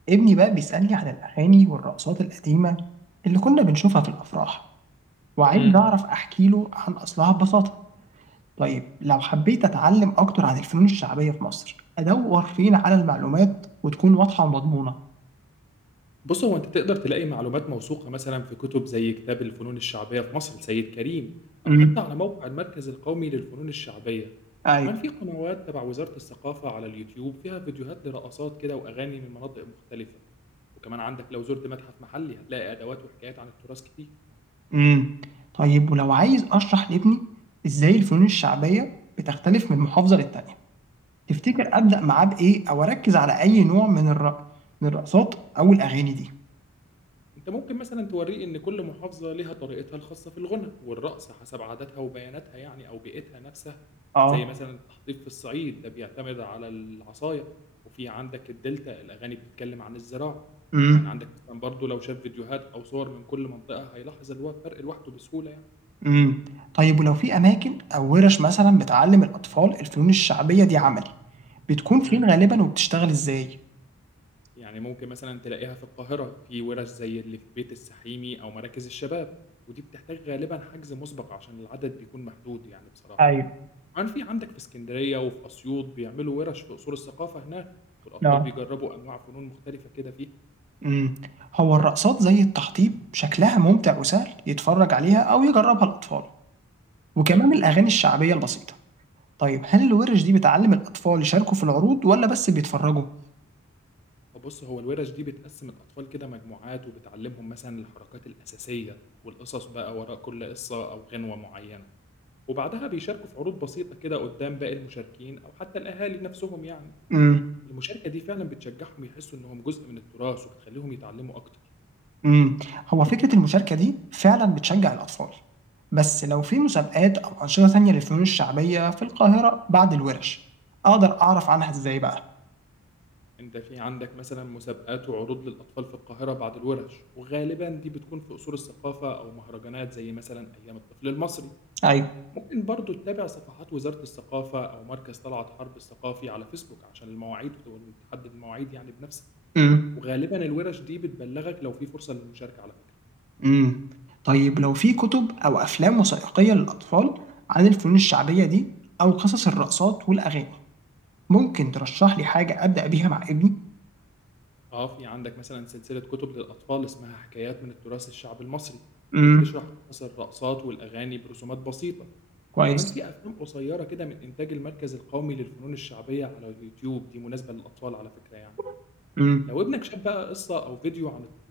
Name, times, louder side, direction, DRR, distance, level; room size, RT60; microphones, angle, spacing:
voice 1, 0.1-2.8 3.2-4.6 5.4-7.7 8.6-11.6 12.0-13.5 13.8-14.9 21.7-21.9 24.6-24.9 34.7-35.1 35.5-37.2 37.6-38.9 39.3-40.4 41.3-44.3 44.8-45.3 45.6-46.3 54.1-54.4 60.7-61.0 66.0-66.3 66.7-71.1 71.7-73.5 83.2-83.5 88.2-88.4 90.8-91.1 91.5-96.2 97.2-98.6 99.4-100.8 101.0-103.1 117.1-117.4 122.2-125.3 125.9-130.4 130.8-132.2 141.8-142.1 149.6-149.8 153.4-153.8 154.3-157.1 157.5-158.6 159.0-160.4 161.3-163.5 169.1-169.5 172.6-172.8 178.6-178.7 179.2-179.4, right 4 dB, 30° right, 15 dB, 0.4 m, -19 dB
voice 2, 16.2-21.3 21.7-24.3 24.8-30.1 30.8-34.1 41.4-41.6 47.5-53.8 54.3-57.4 58.0-60.4 60.9-65.6 72.0-72.2 74.6-79.3 79.7-83.2 83.9-87.7 88.1-90.3 97.3-97.4 104.3-108.9 109.2-111.9 112.5-116.9 117.7-121.4 133.4-141.5 142.3-149.2 150.0-152.7 164.7-168.8 169.4-169.6 169.9-172.0 172.7-178.6 179.5-181.3, left 3 dB, 30° left, 11 dB, 0.5 m, -33 dB
12.5 x 4.6 x 7.0 m, 0.78 s
head